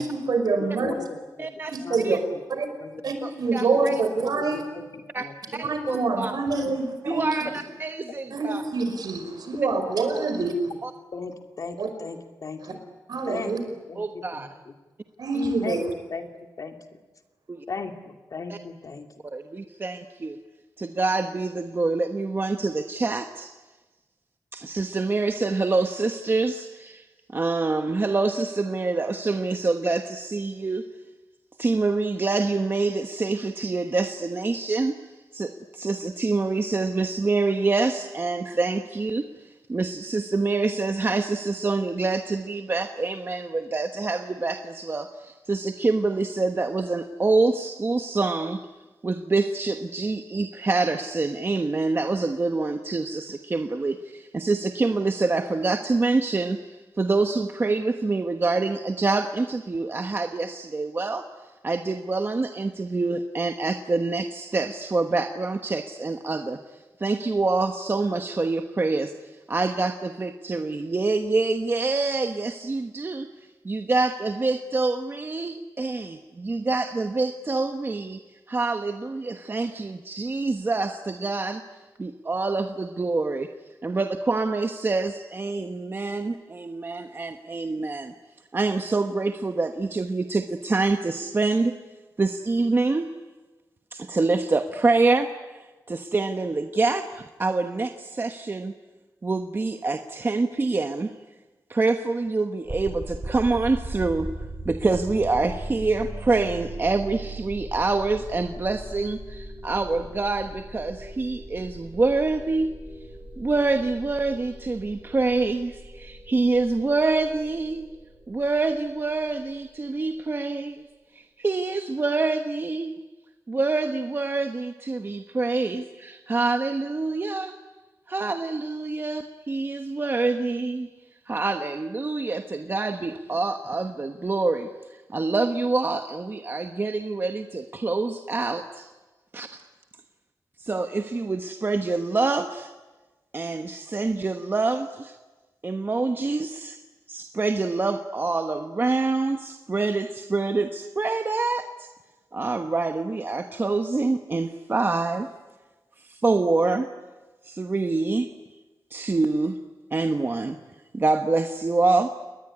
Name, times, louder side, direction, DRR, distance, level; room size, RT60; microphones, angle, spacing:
voice 1, 0.0-0.9 1.7-2.2 2.5-2.7 3.0-4.6 5.6-7.3 8.3-10.5 11.8-11.9 12.6-12.7 13.1-13.6 15.2-15.9, right 3 dB, 80° right, 7 dB, 5.1 m, -26 dB
voice 2, 0.6-2.0 2.8-3.0 4.3-5.3 7.1-7.5 8.1-8.4 10.4-10.8 11.1-12.8 13.3-13.5 14.4-14.7 15.6-15.8 16.1-16.3 16.6-16.8 17.7-19.1, left 4 dB, 60° left, 5 dB, 2.6 m, -37 dB
voice 3, 1.4-1.7 2.0-2.2 3.2-3.9 5.1-5.2 5.5-6.6 7.1-8.6 10.1-10.3 10.8-10.9 13.3-13.4 14.0-14.1 14.3-14.5 15.4-15.5 17.5-17.6 18.5-18.6 19.3-20.4 20.8-23.5 24.5-27.1 27.3-30.8 31.6-34.9 35.3-39.3 39.7-48.6 49.0-56.6 57.0-61.2 61.6-66.6 67.0-69.1 69.5-73.3 73.6-78.2 78.5-81.6 82.0-83.5 83.8-88.1 88.5-91.7 92.2-93.1 93.9-98.7 99.2-101.1 101.7-104.3 104.6-112.7 113.4-117.9 118.3-120.9 121.4-123.0 123.5-127.6 128.1-130.9 131.3-134.7 135.1-138.9 139.3-139.6 140.6-142.7 143.3-145.2 145.6-146.8 147.1-151.9 152.3-155.3 156.1-156.9 157.4-158.3 158.9-159.6 159.9-160.6 160.9-162.1, right 3 dB, 35° right, 6 dB, 1.2 m, -26 dB
sound 1, 102.6-119.6, right 1 dB, 15° right, 4.1 m, -39 dB
29.5 x 20.5 x 10.0 m, 1.2 s
wide cardioid pair, 130°, 7 cm